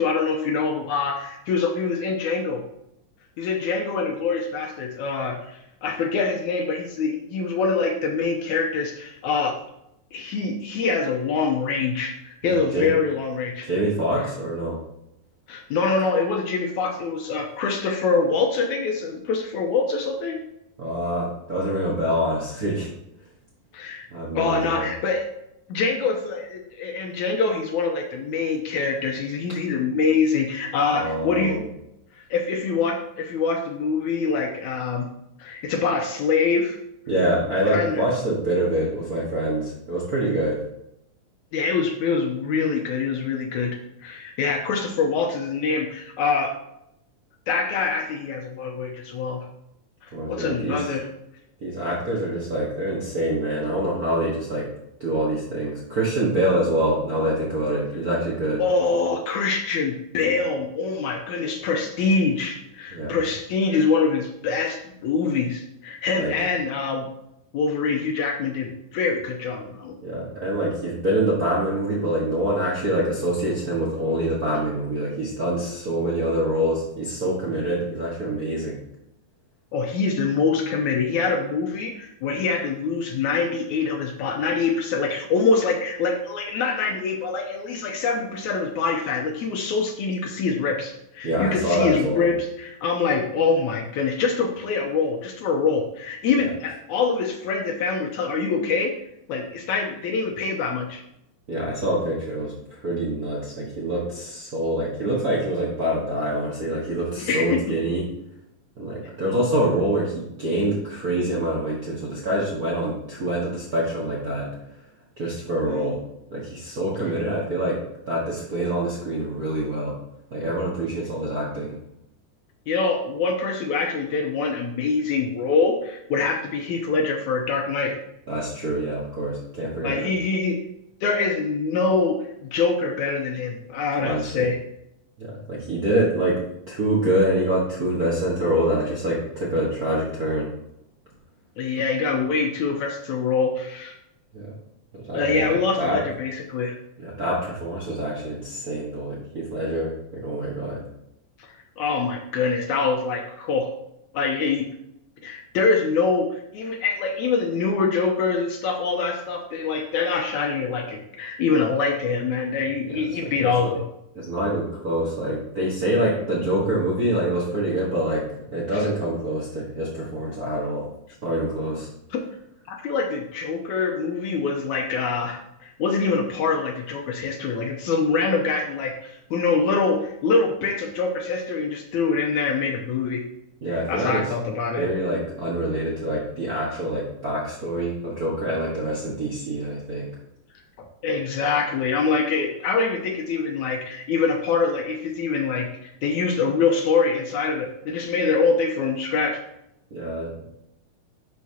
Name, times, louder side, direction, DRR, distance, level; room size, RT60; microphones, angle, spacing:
voice 1, 0.0-2.6 3.4-9.6 10.1-13.7 15.5-20.4 23.7-24.1 24.4-25.2 25.7-31.6 32.2-35.1 35.4-36.8 37.7-38.0 41.5-46.5 47.5-49.5 50.0-51.1 58.6-67.1 67.5-70.0 79.7-98.9 99.3-101.0 107.2-107.7 115.6-115.9 122.7-128.0 129.8-130.6 131.0-134.6 141.6-144.0 145.1-146.8 151.4-151.5 151.8-153.7 154.1-154.7 155.2-163.8 168.7-168.9 172.1-172.2 172.7-183.2 183.7-184.9 191.0-199.4, left 4 dB, 75° left, 3 dB, 2.0 m, -24 dB
voice 2, 12.4-12.9 13.6-14.8 20.8-22.9 24.1-24.9 30.9-31.7 37.1-40.6 50.1-50.9 51.6-54.7 55.0-58.6 62.9-63.2 66.1-66.3 70.0-78.7 91.2-92.3 96.4-96.5 101.5-108.0 108.8-114.5 115.2-116.0 116.3-117.8 118.1-119.9 120.3-121.7 128.3-130.1 134.0-134.5 135.2-136.4 136.7-140.5 144.3-144.5 144.9-146.0 147.0-150.8 162.8-162.9 163.2-163.5 164.1-168.2 168.5-170.9 171.2-171.9 183.6-184.2 184.8-190.1 199.9-200.4, right 1 dB, 50° right, -5 dB, 1.1 m, -25 dB
11.0 x 5.7 x 2.8 m, 0.82 s
omnidirectional pair, 3.8 m